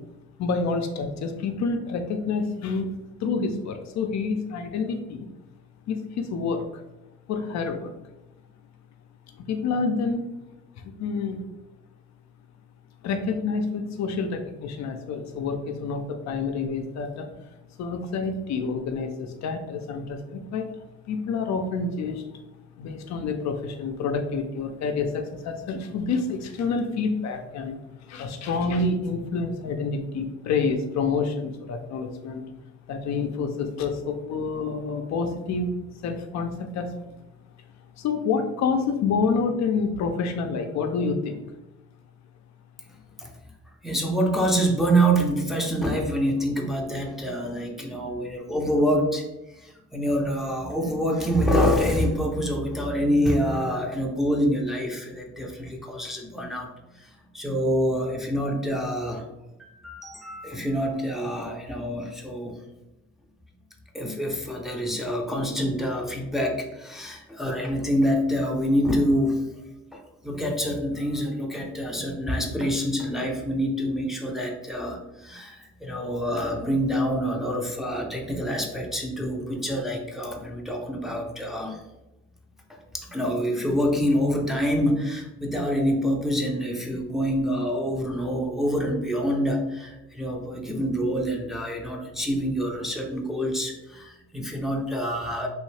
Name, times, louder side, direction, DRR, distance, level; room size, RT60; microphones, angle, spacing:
voice 1, 0.4-5.3 5.9-6.7 7.3-7.9 9.5-10.3 11.0-11.5 13.0-17.3 17.8-20.7 21.1-22.4 22.8-32.5 32.9-35.7 36.0-36.9 38.0-41.4, left 4 dB, 65° left, 5 dB, 0.5 m, -28 dB
voice 2, 43.8-49.3 49.6-59.3 59.6-62.6 63.9-69.5 69.9-81.8 82.7-95.5, equal, ahead, 0 dB, 0.6 m, -26 dB
3.1 x 2.6 x 3.2 m, 0.98 s
cardioid pair, 90°, 30 cm